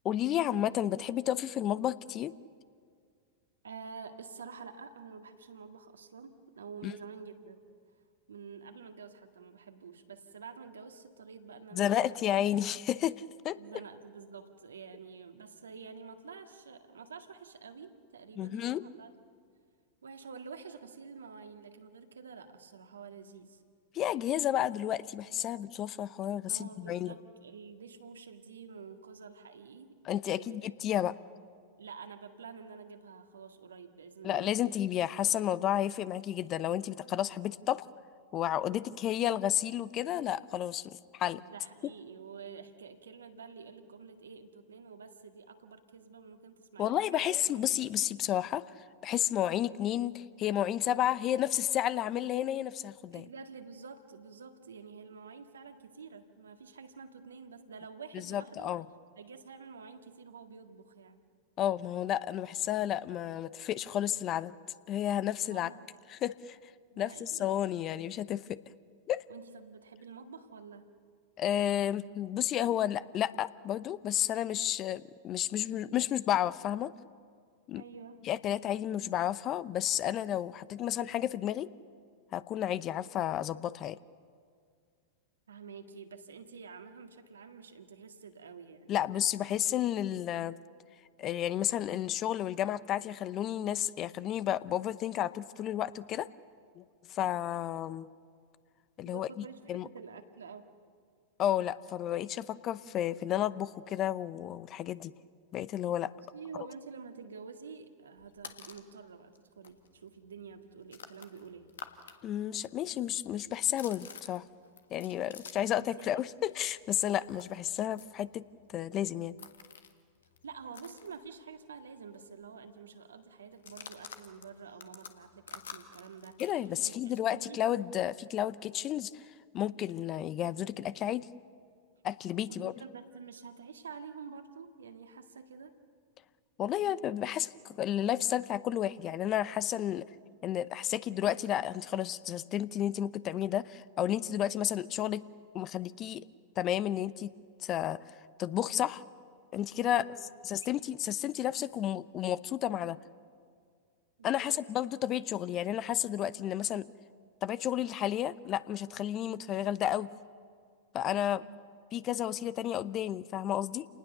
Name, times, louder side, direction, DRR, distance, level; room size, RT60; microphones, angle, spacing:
voice 1, 0.0-2.3 6.8-6.9 11.7-13.6 18.4-18.8 23.9-27.1 30.0-31.1 34.2-37.9 38.3-41.4 46.8-48.6 49.0-53.2 58.1-58.8 61.6-64.5 64.9-65.7 66.1-66.6 67.0-68.6 69.1-69.2 71.4-76.9 77.7-77.8 78.2-81.7 82.3-84.0 88.9-90.6 91.2-96.3 96.8-96.9 97.1-98.1 99.0-99.9 101.4-105.1 105.5-106.1 112.2-114.4 114.9-119.4 126.4-129.3 129.5-131.3 132.0-132.7 136.6-137.5 137.8-140.0 140.4-145.2 145.5-146.2 146.6-147.3 147.6-148.1 148.4-149.0 149.5-150.0 150.5-153.0 154.2-156.9 157.4-160.1 160.9-161.4 161.9-163.9, left 11 dB, 35° left, 17 dB, 0.7 m, -32 dB
voice 2, 3.6-7.6 8.3-12.2 13.6-19.1 20.0-23.6 26.5-29.9 30.2-30.6 31.8-34.5 41.3-47.3 53.1-58.8 59.2-61.2 65.5-65.9 66.9-67.5 69.3-70.9 77.7-78.2 85.5-88.9 99.0-100.7 106.3-111.7 116.0-116.2 120.4-127.6 132.5-135.8 149.8-150.1 150.5-150.9 154.2-154.6 161.4-161.6, right 5 dB, 80° right, 6 dB, 1.8 m, -48 dB
sound 1, 108.1-108.9 109.3-109.4 109.6-112.2 112.4-115.8 116.1-121.7 122.0-122.1 122.4-122.8 123.5-127.3, left 7 dB, 75° left, 1.5 m, -50 dB
28.5 x 19.5 x 6.8 m, 2.1 s
figure-of-eight pair, 95°, 0 cm